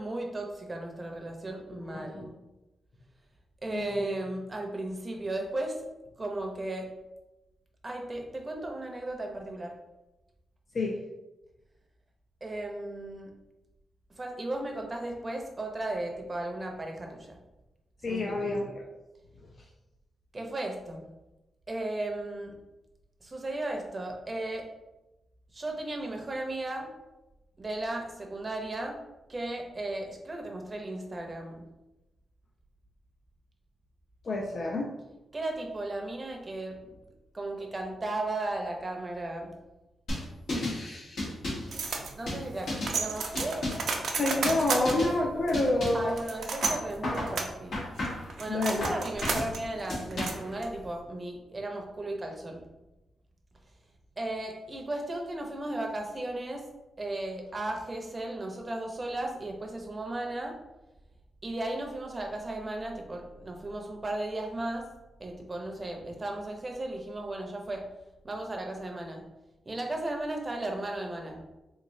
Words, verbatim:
Muy tóxica nuestra relación, mal. Eh, al principio, después como que... Ay, te, te cuento una anécdota en particular. Sí. Eh, fue, y vos me contás después otra de tipo alguna pareja tuya. Sí, obvio. ¿Qué fue esto? Eh, sucedió esto. Eh, yo tenía a mi mejor amiga de la secundaria que eh, creo que te mostré el Instagram. Puede ser. Que era tipo la mina que como que cantaba a la cámara. No sé si te acuerdas. Ay, no, no me acuerdo. Ay, no, eso es muy perfil. Bueno, no. Esa era mi mejor amiga de la, de la secundaria, tipo, mi, éramos culo y calzón. Eh, y cuestión que nos fuimos de vacaciones eh, a Gesell, nosotras dos solas, y después se sumó Mana. Y de ahí nos fuimos a la casa de Mana, tipo, nos fuimos un par de días más, eh, tipo, no sé, estábamos en Gesell y dijimos, bueno, ya fue, vamos a la casa de Mana. Y en la casa de Mana estaba el hermano de Mana.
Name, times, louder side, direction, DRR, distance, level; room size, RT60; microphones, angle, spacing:
voice 1, 0.0-2.3 3.6-5.8 6.2-6.9 7.8-9.7 12.4-13.3 14.2-17.4 18.1-18.6 20.3-21.1 21.7-22.6 23.2-24.6 25.5-26.9 27.6-29.0 29.3-31.7 35.3-37.0 37.3-39.5 42.2-43.6 45.9-47.8 48.4-52.6 54.2-56.7 57.0-60.5 61.4-64.9 65.2-67.8 68.2-69.2 69.7-71.4, right 2 dB, 25° right, 2 dB, 0.6 m, -35 dB
voice 2, 1.8-2.3 3.7-4.2 10.7-11.0 18.0-18.8 34.2-34.9 40.5-41.2 44.2-46.1 48.5-48.9, left 2 dB, 45° left, -1 dB, 0.4 m, -29 dB
sound 1, 40.1-40.8 41.2-41.7 42.3-43.0 43.3-43.9 44.4-44.6 44.9-45.2 45.5-46.1 46.6-47.3 47.7-48.3 48.8-49.5 49.9-50.5, left 1 dB, 70° left, 1.1 m, -33 dB
heavy metal parts tumbling around in a plastic box, 41.7-50.9, right 4 dB, 75° right, 0.5 m, -34 dB
3.5 x 3.1 x 2.6 m, 1.0 s
cardioid pair, 115°, 0 cm